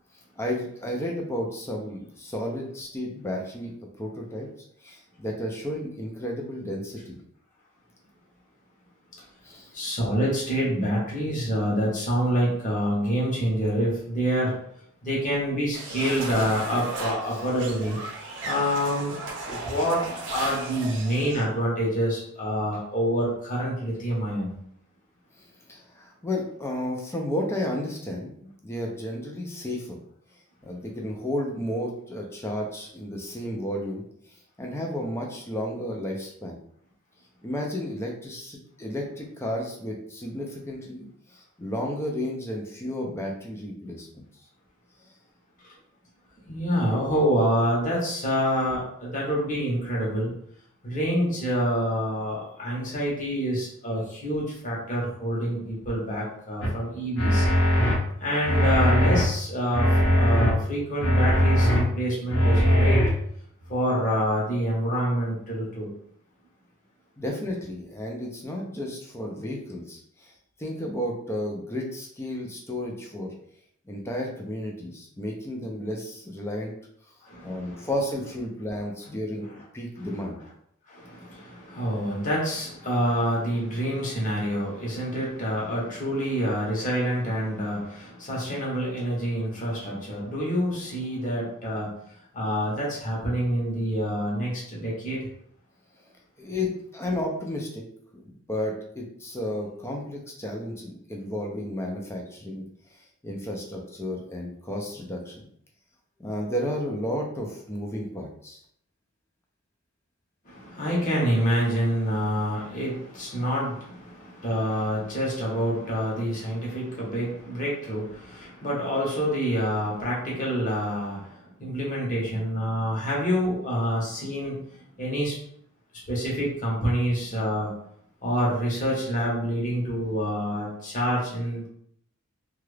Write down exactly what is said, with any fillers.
I, I read about some solid state battery prototypes that are showing incredible density. Solid state batteries uh, that sound like a game changer if they are they can be scaled uh, up uh, affordably. Um, what are the main advantages uh, over current lithium ion? Well, uh, from what I understand, they are generally safer. Uh, they can hold more uh, charge in the same volume and have a much longer lifespan. Imagine electric, electric cars with significantly longer range and fewer battery replacements. Yeah, oh, uh, that's uh, that would be incredible. Range uh, anxiety is a huge factor holding people back uh, from E Vs, and uh, less uh, f- uh, frequent batteries replacement is great for uh, the environmental too. Definitely, and it's not just for vehicles. Think about uh, grid scale storage for entire communities, making them less reliant on fossil fuel plants during peak demand. Oh, that's uh, the dream scenario, isn't it? Uh, a truly uh, resilient and uh, sustainable energy infrastructure. Do you see that uh, uh, that's happening in the uh, next decade? It, I'm optimistic, but it's a complex challenge involving manufacturing, infrastructure, and cost reduction. Uh, there are a lot of moving parts. I can imagine uh, it's not uh, just about uh, the scientific break- breakthrough, but also the uh, practical uh, implementation. Uh, have you uh, seen any sp- specific companies uh, or research lab leading to uh, charge in?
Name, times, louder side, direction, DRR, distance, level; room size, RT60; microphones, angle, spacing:
voice 1, 0.4-4.5 4.8-7.2 9.4-9.7 17.3-17.4 25.4-30.0 30.6-36.6 37.4-44.2 67.2-70.3 70.6-73.3 73.9-76.7 77.4-79.5 79.7-80.4 96.4-97.8 98.1-102.6 102.9-105.5 106.2-108.6, left 1 dB, 10° left, 0 dB, 0.5 m, -32 dB
voice 2, 9.7-14.5 15.0-18.0 18.4-19.1 19.5-20.0 20.3-24.6 45.6-45.7 46.5-50.3 50.8-57.5 58.2-59.9 60.2-63.0 63.7-65.9 77.2-77.9 80.9-91.9 92.3-95.3 110.4-125.3 126.1-127.7 128.2-131.7, equal, 35° left, -4 dB, 1.0 m, -27 dB
sound 1, 15.7-21.5, right 2 dB, 55° right, 0.7 m, -35 dB
sound 2, 56.6-56.7 57.2-57.9 58.4-59.2 59.7-60.5 61.0-61.8 62.3-63.1, equal, 60° left, 1.0 m, -20 dB
2.9 x 2.3 x 3.2 m, 0.68 s
head